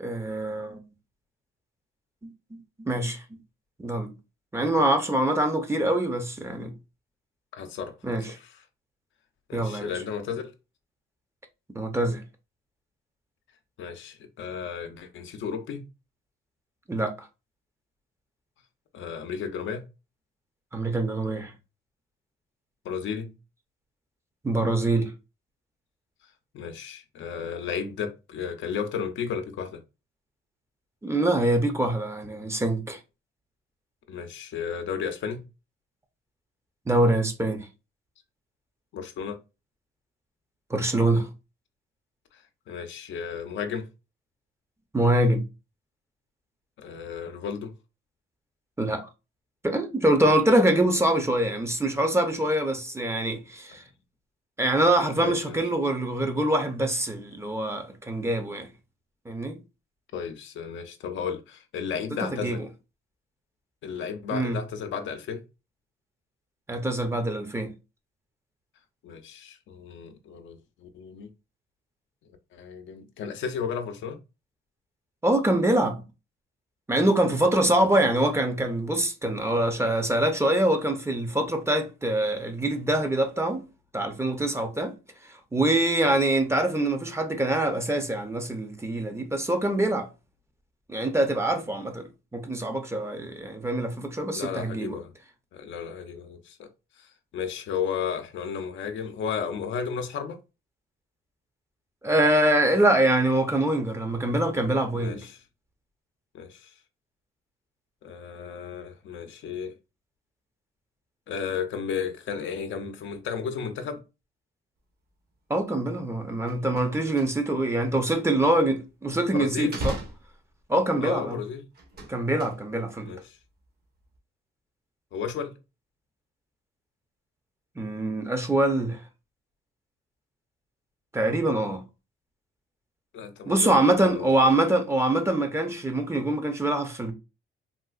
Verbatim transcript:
آه ماشي. ضل. مع اني ما اعرفش معلومات عنه كتير قوي بس يعني. هتصرف ماشي. هتصرف يلا يا ماشي، اللعيب باشا. ده معتزل. معتزل. ماشي، آه جنسيته أوروبي. لا. آه أمريكا الجنوبية. امريكا الجنوبية. برازيلي. برازيلي. ماشي، آه اللعيب ده ب- كان ليه أكتر من بيك ولا بيك واحدة؟ لا هي بيك واحدة يعني سنك. ماشي، آه دوري أسباني. دوري اسباني. برشلونة. برشلونة. ماشي، آه مهاجم. مهاجم. آه ريفالدو. لا. مش قلت قلت لك هجيبه صعب شوية يعني بس مش حوار صعب شوية بس يعني. يعني انا حرفيا مش ماشي فاكر له ماشي. غير غير جول واحد بس اللي هو كان جابه يعني. فاهمني؟ طيب س- ماشي، طب هقول اللعيب ده انت اعتزل. هتجيبه. اللعيب بع- ده امم اعتزل بعد ألفين. اعتزل بعد ال ألفين. ماشي، مم، برازيلي. مهاجم. كان أساسي وهو بيلعب في برشلونة. هو كان بيلعب. مع انه كان في فترة صعبة يعني هو كان كان بص كان أه ش- سألك شوية هو كان في الفترة بتاعت آه، الجيل الذهبي ده بتاعه بتاع ألفين وتسعة وبتاع. ويعني انت عارف ان مفيش حد كان هيلعب اساسي على الناس التقيلة دي بس هو كان بيلعب. يعني انت هتبقى عارفه عامة ممكن يصعبك شوية يعني فاهم يلففك شوية بس لا انت لا هتجيبه. هجيبه. لا لا هجيبه بس. ماشي، هو احنا قلنا مهاجم، هو مهاجم راس حربة. آه لا يعني هو كان وينجر لما كان بيلعب كان بيلعب وينج. ماشي ماشي. آه ماشي. آه كان بي... كان يعني كان في المنتخب، موجود في المنتخب. اه كان بيلعب ما انت ما قلتليش جنسيته ايه يعني انت وصلت اللي هو جن- وصلت لجنسيته برازيلي. صح؟ اه كان بيلعب اه اه. برازيل. كان بيلعب كان بيلعب في المنتخب. ماشي، هو اشول. أمم، اشول. تقريبا اه. لا طب ما بص هو تقول عامة هو تقول. عامة هو عامة ما كانش ممكن يكون ما كانش بيلعب في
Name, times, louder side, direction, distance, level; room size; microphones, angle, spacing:
voice 1, 0.0-0.8 2.2-2.6 2.9-3.2 3.8-4.1 4.5-6.7 8.0-8.3 9.5-9.9 11.7-12.2 16.9-17.1 20.7-21.5 24.4-25.1 31.0-33.0 36.9-37.7 40.7-41.3 44.9-45.4 48.8-49.1 49.6-53.8 54.6-58.7 59.3-59.6 62.2-62.6 64.3-64.6 66.7-67.7 75.2-76.0 76.9-83.7 83.9-84.9 85.5-90.1 90.9-95.0 102.0-105.2 115.5-120.0 120.7-121.4 122.1-123.1 127.8-129.0 131.1-131.8 133.5-137.1, right 1 dB, 15° right, 0.6 m, -24 dB
voice 2, 7.5-8.0 8.3-8.6 9.5-10.5 13.8-15.9 18.9-19.8 22.8-23.3 26.5-29.8 34.1-35.4 38.9-39.4 42.3-43.9 46.8-47.7 55.2-55.6 60.1-62.6 63.8-65.4 69.0-71.3 72.5-74.2 86.0-86.2 94.3-95.1 95.5-96.7 97.0-100.4 104.9-105.4 106.3-106.7 108.0-109.7 111.3-114.0 119.3-119.8 121.0-121.7 123.0-123.4 125.1-125.5 133.1-134.6, left 7 dB, 70° left, 0.6 m, -34 dB
sound 1, 115.9-116.1 116.3-117.7 118.0-119.1 119.6-121.0 121.7-123.0 123.2-123.7 124.0-124.2, right 1 dB, 55° right, 1.1 m, -38 dB
3.8 x 2.4 x 2.3 m
cardioid pair, 90°, 20 cm